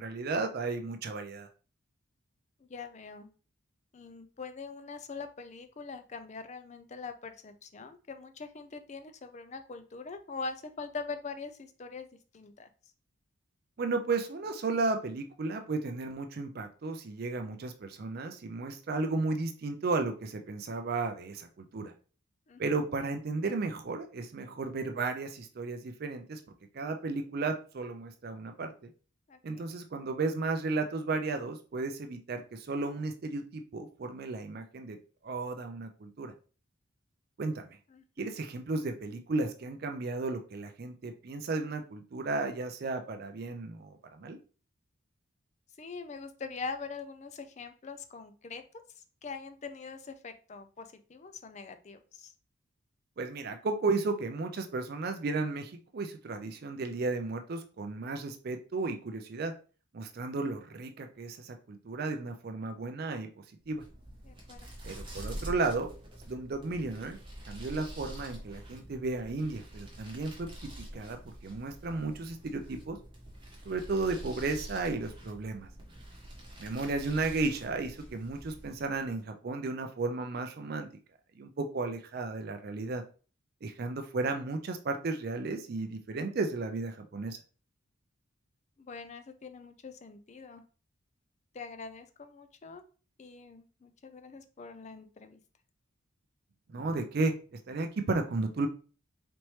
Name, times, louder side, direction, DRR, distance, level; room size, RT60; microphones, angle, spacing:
voice 1, 0.0-1.5 13.8-21.9 22.6-26.4 26.7-28.9 29.4-35.0 35.2-36.3 37.4-37.6 38.2-44.4 53.2-59.5 59.9-63.3 63.7-63.8 64.8-65.9 66.3-67.2 67.5-73.0 73.7-75.7 76.6-80.9 81.4-83.0 83.6-87.4 96.7-98.7, right 3 dB, 45° right, 6 dB, 0.4 m, -34 dB
voice 2, 2.6-3.3 3.9-12.1 12.3-12.7 22.5-22.6 29.3-29.7 37.9-38.3 45.8-52.3 64.2-64.7 88.8-90.6 91.5-92.8 93.2-95.4, left 4 dB, 35° left, 9 dB, 0.4 m, -43 dB
sound 1, 63.6-79.2, equal, 25° right, 1.1 m, -46 dB
4.2 x 3.0 x 3.1 m, 0.38 s
head